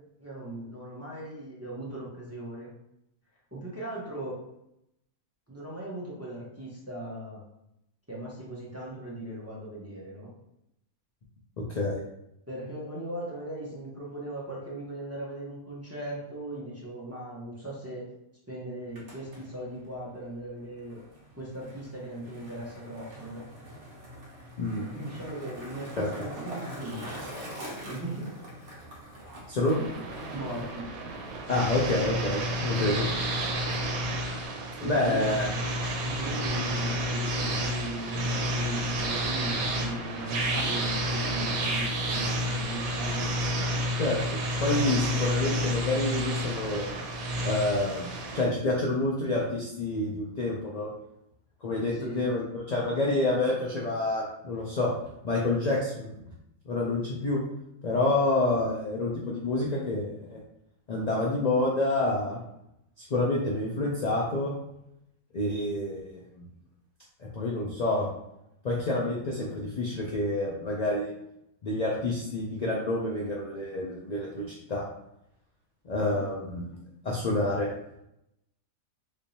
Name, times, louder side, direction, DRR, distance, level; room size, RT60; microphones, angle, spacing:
voice 1, 0.2-2.7 3.5-4.4 5.5-7.4 8.1-10.3 12.5-18.1 18.5-21.0 21.4-23.4 24.7-28.3 30.3-30.9 34.8-35.6 36.0-43.3 51.9-52.3, right 1 dB, 15° right, -6 dB, 0.6 m, -38 dB
voice 2, 11.6-12.0 24.6-24.8 26.0-26.1 29.5-29.9 31.5-33.1 34.8-35.5 44.0-46.9 47.4-48.1 48.3-50.9 51.6-54.9 55.2-56.1 56.7-57.4 57.8-60.4 60.9-62.4 63.0-64.5 65.3-66.5 67.2-68.1 68.6-71.1 71.6-74.8 75.8-76.7 77.0-77.7, left 2 dB, 70° left, -4 dB, 0.4 m, -28 dB
Skateboard, 18.7-34.5, equal, 60° right, 1.1 m, -45 dB
sound 1, 29.7-48.5, equal, 90° right, 1.1 m, -30 dB
3.3 x 3.1 x 2.7 m, 0.82 s
omnidirectional pair, 1.5 m